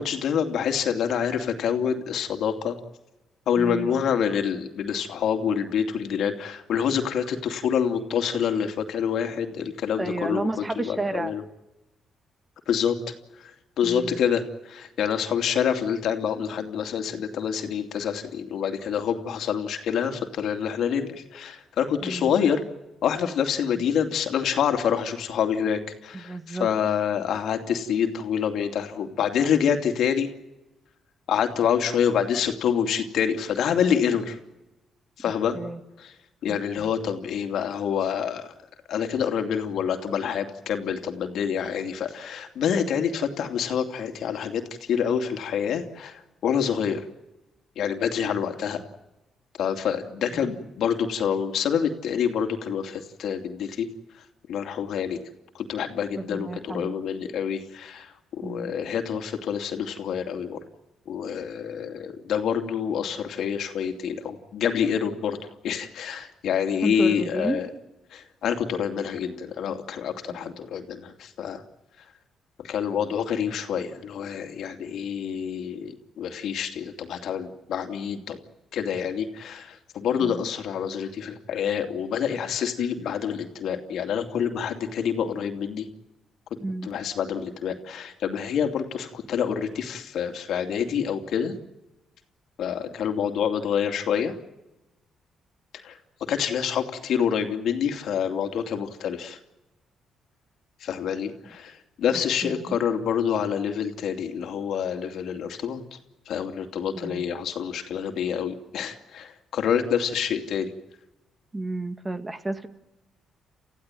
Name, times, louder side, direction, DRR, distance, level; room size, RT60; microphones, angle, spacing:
voice 1, 0.0-2.8 3.5-10.5 10.8-11.4 12.7-13.0 13.8-22.6 23.0-30.3 31.3-34.4 35.2-35.6 36.0-36.1 36.4-38.5 38.9-44.6 44.9-47.0 47.8-48.8 49.6-53.9 54.5-55.2 55.5-60.6 61.1-65.4 65.6-67.7 68.1-71.6 72.6-78.4 78.7-85.9 86.8-91.5 92.6-94.3 95.8-99.4 100.8-101.7 102.0-106.0 106.3-110.7, left 8 dB, 75° left, 5 dB, 2.7 m, -27 dB
voice 2, 3.6-4.0 10.0-11.3 13.8-14.2 22.0-22.4 23.8-23.9 26.1-26.7 35.5-35.8 36.8-36.9 50.3-50.5 56.2-57.0 58.4-58.7 66.8-67.6 70.3-70.5 80.2-80.4 86.6-86.9 102.1-102.8 106.9-107.2 111.5-112.7, right 2 dB, 20° right, 9 dB, 1.9 m, -32 dB
29.5 x 15.5 x 9.2 m, 1.0 s
cardioid pair, 90°, 0 cm